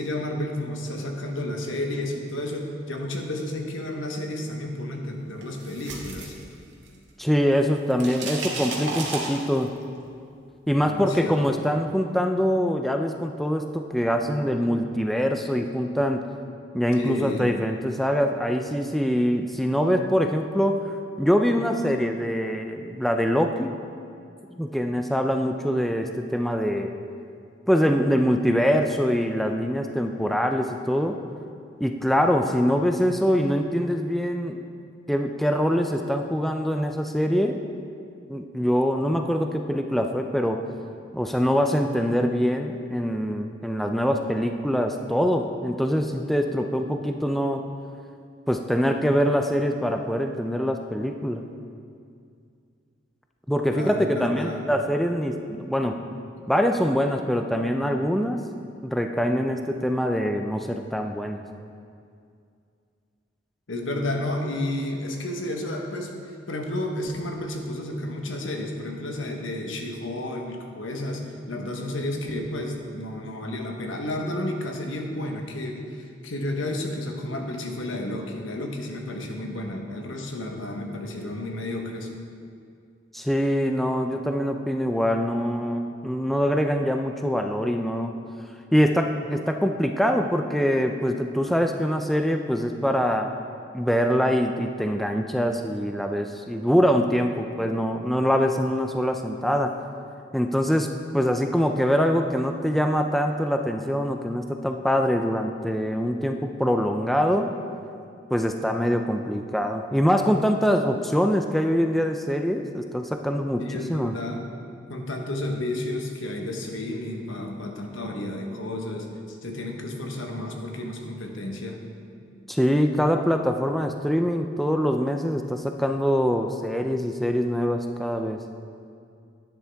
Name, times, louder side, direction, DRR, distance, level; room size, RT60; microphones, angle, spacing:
voice 1, 0.0-6.3 10.7-11.3 17.0-17.5 53.7-54.6 63.7-82.1 113.6-114.6 114.9-121.8, left 1 dB, 90° left, 3 dB, 1.2 m, -31 dB
sound 1, 5.4-7.1 7.4-9.8, right 3 dB, 70° right, 1.6 m, -33 dB
voice 2, 7.2-9.7 10.7-16.2 16.7-20.7 21.2-23.7 24.5-26.9 27.7-31.2 31.8-34.6 35.1-37.6 38.3-40.6 41.1-47.6 48.5-51.4 53.5-55.9 56.5-58.4 58.8-61.4 83.1-88.1 88.7-93.3 93.7-99.7 100.3-107.5 108.3-114.2 122.5-128.4, equal, ahead, 4 dB, 0.4 m, -24 dB
11.0 x 9.8 x 3.5 m, 2.3 s
head